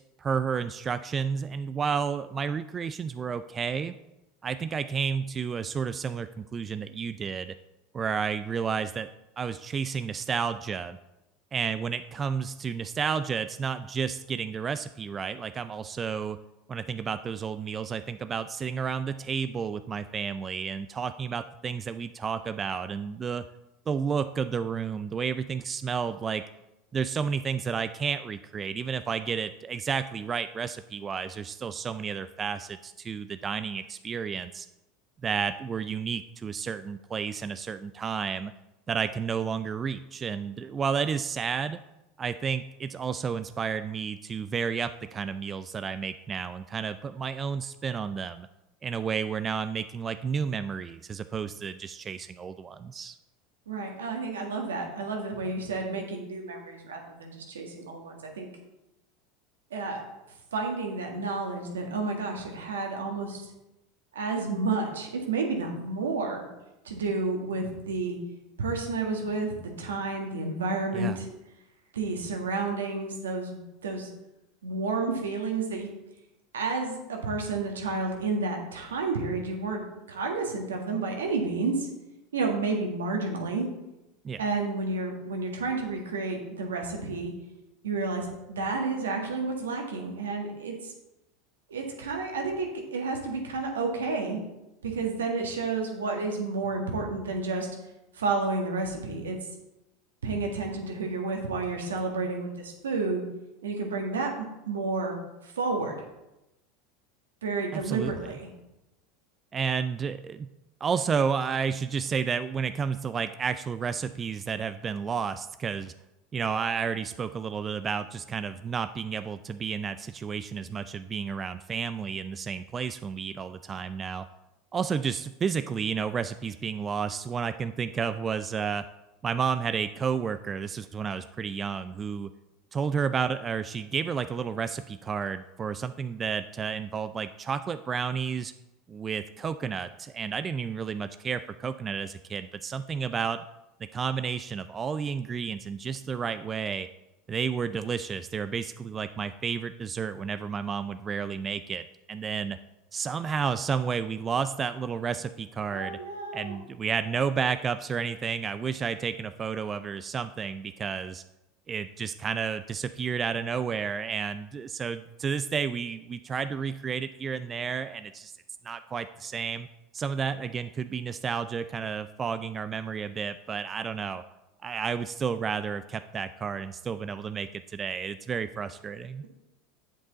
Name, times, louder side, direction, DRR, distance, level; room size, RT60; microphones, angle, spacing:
voice 1, 0.2-3.9 4.4-7.5 7.9-9.1 9.4-11.0 11.5-16.4 16.7-23.4 23.9-26.4 26.9-34.7 35.2-38.5 38.9-41.8 42.2-48.5 48.8-53.2 70.9-71.2 84.2-84.4 107.7-108.1 109.5-110.5 110.8-115.9 116.3-124.3 124.7-128.8 129.2-132.3 132.7-138.5 138.9-143.4 143.9-146.9 147.3-152.6 152.9-156.0 156.3-161.2 161.7-168.3 168.6-169.7 169.9-174.2 174.6-179.2, right 6 dB, 30° right, 11 dB, 0.4 m, -31 dB
voice 2, 53.7-58.5 59.7-60.0 60.5-63.4 64.1-66.4 66.8-68.2 68.6-71.3 71.9-74.1 74.6-75.9 76.5-81.9 82.3-83.6 84.4-87.3 87.8-90.9 91.7-94.4 94.8-97.7 98.1-99.4 100.2-103.2 103.6-105.2 105.6-105.9 107.4-108.5 155.7-156.5, right 3 dB, 85° right, 2 dB, 1.7 m, -31 dB
8.0 x 7.3 x 4.0 m, 0.95 s
hypercardioid pair, 90°, 0 cm